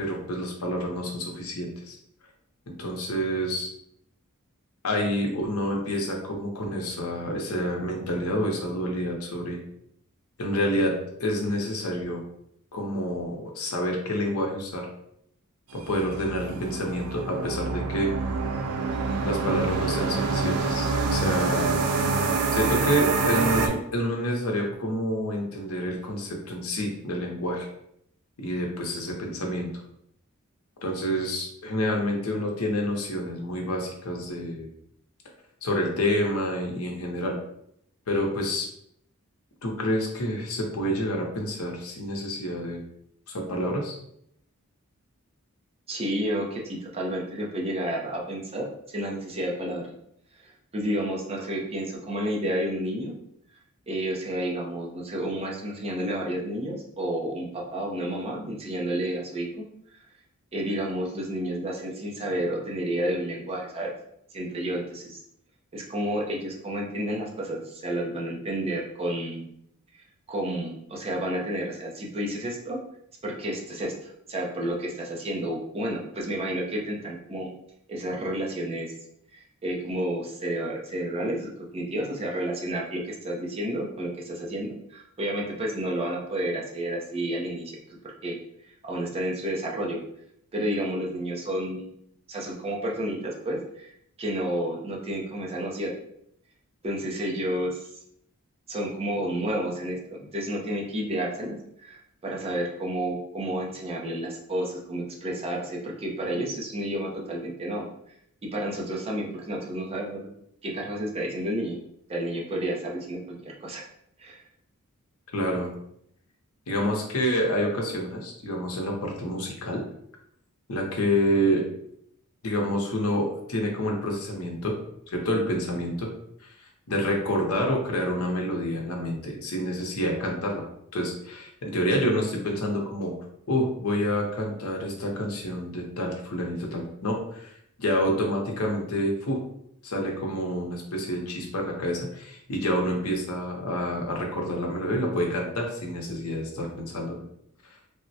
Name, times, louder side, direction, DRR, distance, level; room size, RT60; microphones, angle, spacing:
voice 1, 0.0-2.0 2.8-3.7 4.8-9.6 10.4-10.9 11.2-12.2 12.7-14.9 15.7-18.1 19.2-21.8 22.5-27.7 28.4-29.7 30.8-34.7 35.6-37.3 38.1-38.7 39.6-42.8 43.3-43.9 115.3-115.7 116.7-119.8 120.7-121.6 122.4-124.7 125.1-126.1 126.4-126.5 126.9-130.6 130.9-133.1 133.5-137.5 137.8-139.4 139.8-147.2, equal, 80° left, 0 dB, 0.7 m, -28 dB
sound 1, 15.8-23.7, right 4 dB, 85° right, 0.4 m, -26 dB
voice 2, 45.9-49.9 50.4-53.1 53.9-59.7 59.9-60.0 60.5-63.9 64.3-65.2 65.7-69.5 70.3-72.8 73.2-77.5 77.9-78.9 79.3-87.8 88.0-88.4 88.8-90.0 90.5-91.9 92.3-93.9 94.2-96.0 96.8-97.9 98.7-107.9 108.5-110.3 110.6-111.8 112.1-113.8 114.2-114.4, right 1 dB, 25° right, -1 dB, 0.6 m, -31 dB
3.5 x 2.1 x 2.7 m, 0.72 s
head